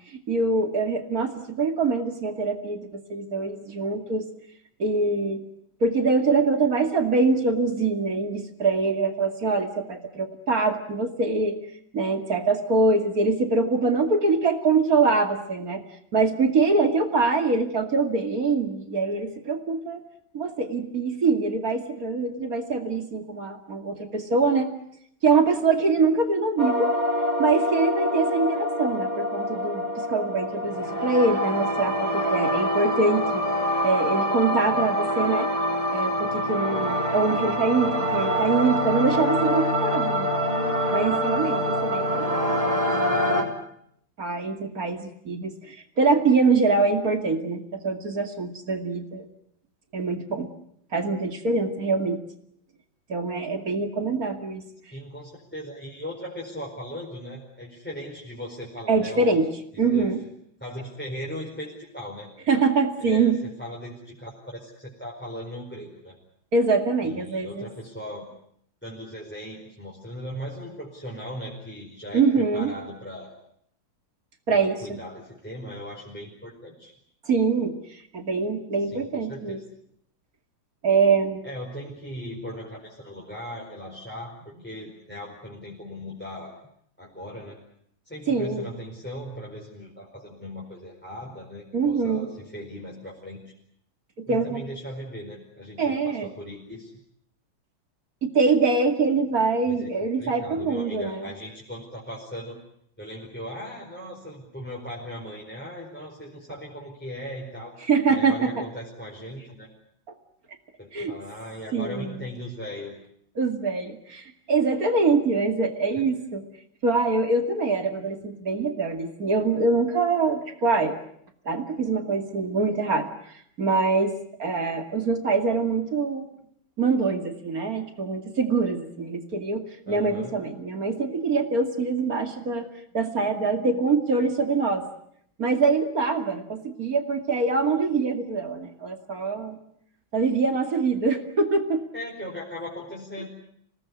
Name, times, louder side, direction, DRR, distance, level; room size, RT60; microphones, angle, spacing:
voice 1, 0.3-4.3 4.8-5.4 5.8-11.6 11.9-15.8 16.1-20.0 20.3-24.7 25.2-26.9 27.4-33.4 33.8-35.5 35.9-40.3 40.9-43.5 44.2-49.3 49.9-50.5 50.9-52.2 53.1-54.6 58.9-59.5 59.8-60.2 62.5-63.4 66.5-67.7 72.1-72.7 74.5-75.0 77.3-79.6 80.8-81.4 88.3-88.7 91.7-92.3 94.2-94.6 95.8-96.3 98.2-101.3 107.9-108.5 110.9-111.1 111.7-112.3 113.4-116.4 116.8-121.0 121.4-126.3 126.8-132.7 132.9-134.9 135.4-139.6 140.1-141.8, right 4 dB, 45° right, 6 dB, 2.9 m, -24 dB
sound 1, 26.6-43.4, equal, 20° right, 3.9 m, -25 dB
voice 2, 54.9-59.4 59.7-60.1 60.6-62.3 63.0-66.2 67.0-68.3 68.8-73.3 74.5-76.9 78.9-79.6 81.4-86.6 87.0-87.6 88.0-93.4 94.3-96.9 99.7-99.9 100.2-102.5 103.0-107.8 108.1-109.7 110.8-112.9 116.0-116.1 129.9-130.3 141.9-143.3, equal, 5° left, -3 dB, 4.8 m, -38 dB
26.5 x 18.5 x 9.7 m, 0.70 s
omnidirectional pair, 2.1 m